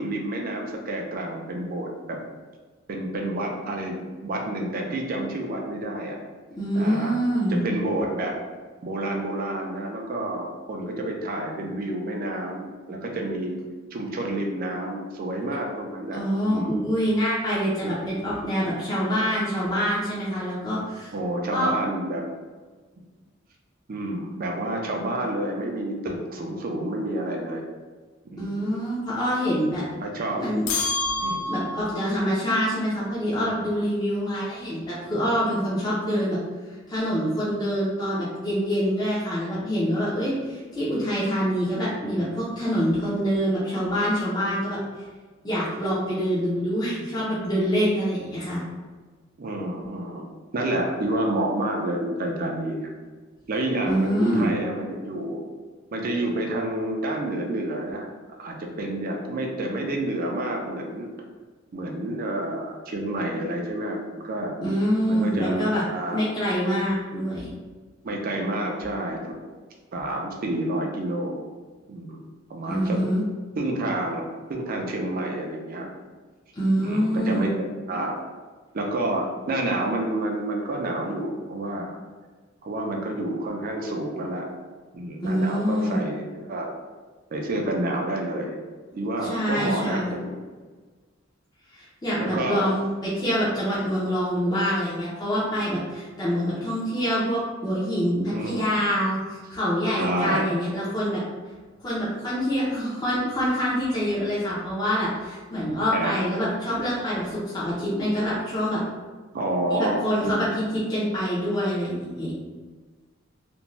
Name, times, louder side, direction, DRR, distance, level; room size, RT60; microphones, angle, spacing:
voice 1, 0.0-2.2 2.9-6.2 6.7-7.1 7.6-8.3 8.8-13.6 13.9-16.7 17.9-18.1 21.1-22.3 23.9-27.6 28.2-28.7 30.0-30.4 31.2-31.5 49.4-52.9 53.5-55.4 55.9-58.1 58.4-61.1 61.7-64.5 65.1-66.2 68.0-69.4 69.9-71.4 71.9-72.2 72.5-73.0 73.6-75.9 76.8-78.2 78.7-82.0 82.6-84.5 84.9-86.7 87.3-88.6 89.0-90.3 92.2-92.7 98.3-98.8 100.0-100.5 105.9-106.2 109.3-110.5, right 1 dB, 45° right, 1 dB, 0.4 m, -29 dB
voice 2, 6.5-7.6 16.1-21.1 21.5-21.7 28.4-29.8 30.4-30.7 31.5-36.4 36.9-44.8 45.4-48.6 53.9-54.5 64.6-65.8 66.1-67.5 72.7-73.2 76.6-77.5 85.2-86.0 89.2-90.1 91.7-99.2 99.5-101.2 101.8-108.8 109.7-112.3, equal, 20° left, -8 dB, 0.6 m, -25 dB
sound 1, 30.7-32.0, left 3 dB, 85° left, 0.4 m, -27 dB
2.5 x 2.2 x 3.0 m, 1.4 s
head